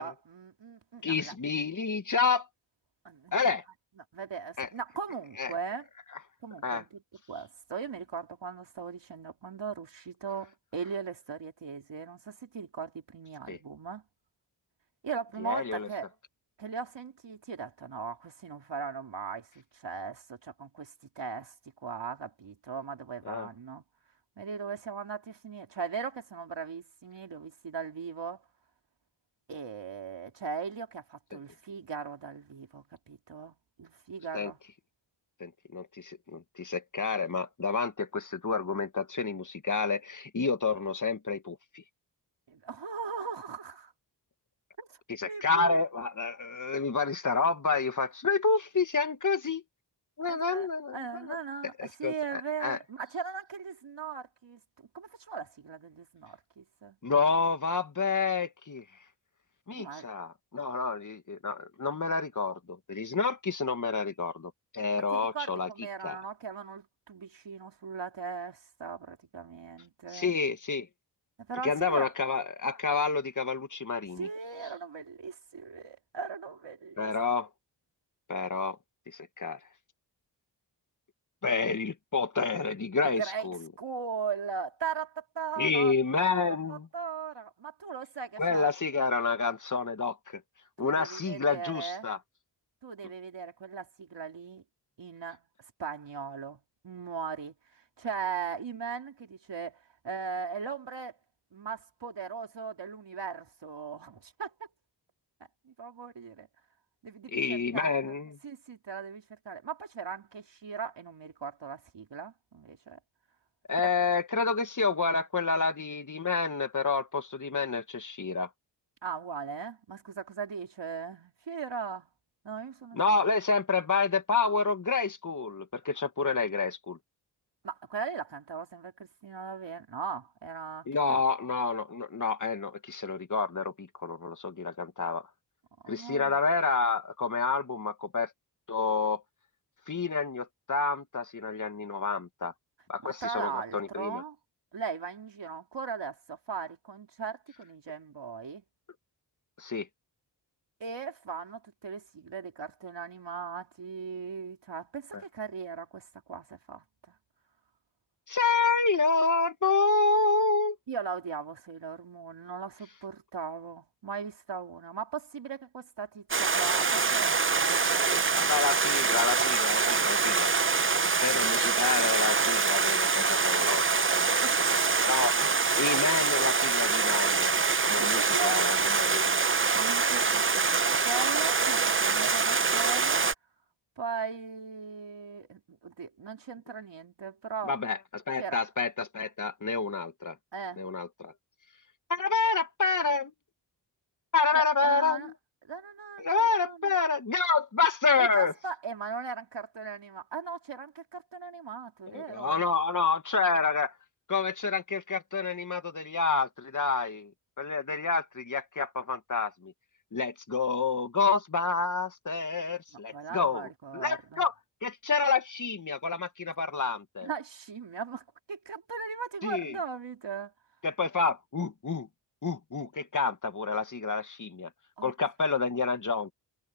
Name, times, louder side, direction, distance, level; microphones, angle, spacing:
voice 1, 0.0-1.4 3.0-3.4 4.1-5.8 6.4-7.0 7.3-14.0 15.0-16.1 16.6-21.5 21.8-23.8 24.4-28.4 29.5-34.6 42.5-43.9 44.8-45.0 45.3-45.8 50.2-54.6 54.9-57.0 59.7-60.1 65.0-70.3 71.5-72.1 74.2-77.1 83.0-83.5 83.8-85.9 86.3-88.7 90.8-92.1 92.8-94.6 95.0-95.4 95.8-97.5 98.0-99.8 100.0-101.2 101.5-104.5 105.7-106.5 107.0-107.9 108.4-113.0 119.0-122.1 122.4-123.0 127.6-131.3 135.8-136.4 143.0-144.4 144.7-148.6 150.8-156.8 160.9-168.4 170.8-171.6 174.3-174.8 178.0-178.9 179.7-180.7 181.0-183.2 184.0-187.7 188.4-188.6 190.5-190.8 194.5-195.3 195.7-196.9 198.2-202.6 213.1-214.4 217.2-220.5 225.0-225.1, right 6 dB, 80° right, 3.7 m, -38 dB
voice 2, 1.0-2.5 3.3-3.6 4.6-4.7 5.4-5.5 6.6-6.8 13.5-13.6 15.4-15.9 23.3-23.5 34.3-34.5 35.4-41.8 45.2-49.6 50.2-51.1 51.8-52.8 57.0-58.8 59.7-65.7 66.0-66.2 70.1-70.9 71.6-74.3 77.0-77.5 78.3-78.8 79.4-79.6 81.4-83.6 85.6-86.9 88.4-90.4 90.8-92.2 107.3-108.4 113.7-118.5 122.9-127.0 130.9-135.2 135.9-138.3 138.7-139.2 139.9-142.5 142.9-144.2 149.6-149.9 158.3-160.8 168.3-170.6 171.2-175.3 175.8-179.5 187.7-190.4 190.8-191.3 192.1-193.3 194.3-195.3 196.2-198.5 202.1-203.9 204.3-207.3 207.6-209.7 210.1-214.5 214.8-217.3 219.4-219.7 220.8-222.1 222.4-224.7 225.0-226.3, left 4 dB, 45° left, 1.9 m, -29 dB
Stream, 166.3-183.3, right 5 dB, 30° right, 0.8 m, -25 dB
cardioid pair, 70°, 42 cm